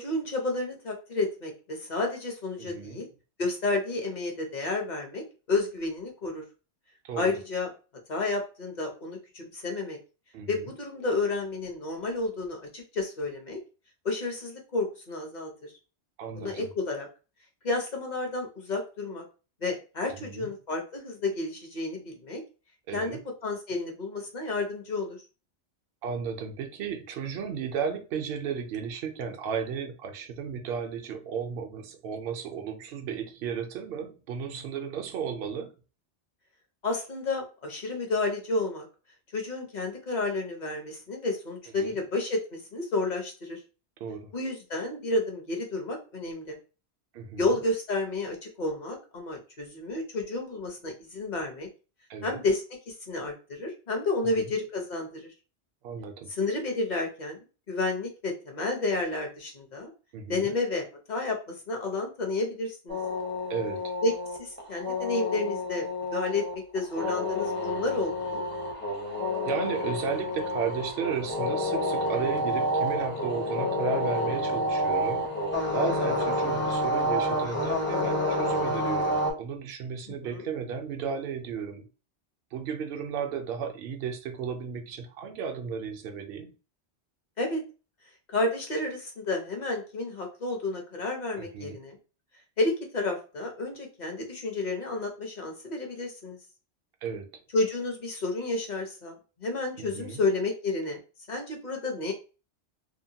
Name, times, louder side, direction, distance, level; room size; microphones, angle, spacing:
voice 1, 0.0-3.1 3.4-6.4 7.1-7.7 8.1-10.0 10.5-13.6 14.0-15.7 16.4-17.1 17.6-19.2 19.6-22.4 22.9-25.2 36.8-38.8 39.3-43.6 44.3-46.6 47.4-51.7 52.2-55.3 56.3-59.9 60.3-63.0 64.0-64.1 64.4-68.4 80.2-80.5 87.4-87.6 88.3-92.0 92.6-96.4 97.5-101.0 101.3-102.1, left 2 dB, 45° left, 0.7 m, -31 dB
voice 2, 2.6-3.0 7.0-7.3 10.3-10.7 16.2-16.7 20.2-20.5 22.9-23.2 26.0-35.7 41.8-41.9 44.0-44.3 47.1-47.5 52.1-52.4 54.3-54.5 55.8-56.3 60.1-60.5 63.5-63.9 69.5-75.3 75.7-81.9 82.5-86.5 91.4-91.8 97.0-97.3 99.8-100.2, right 6 dB, 65° right, 0.7 m, -34 dB
sound 1, 62.9-79.3, left 1 dB, 15° left, 0.5 m, -29 dB
2.8 x 2.2 x 2.7 m
omnidirectional pair, 1.2 m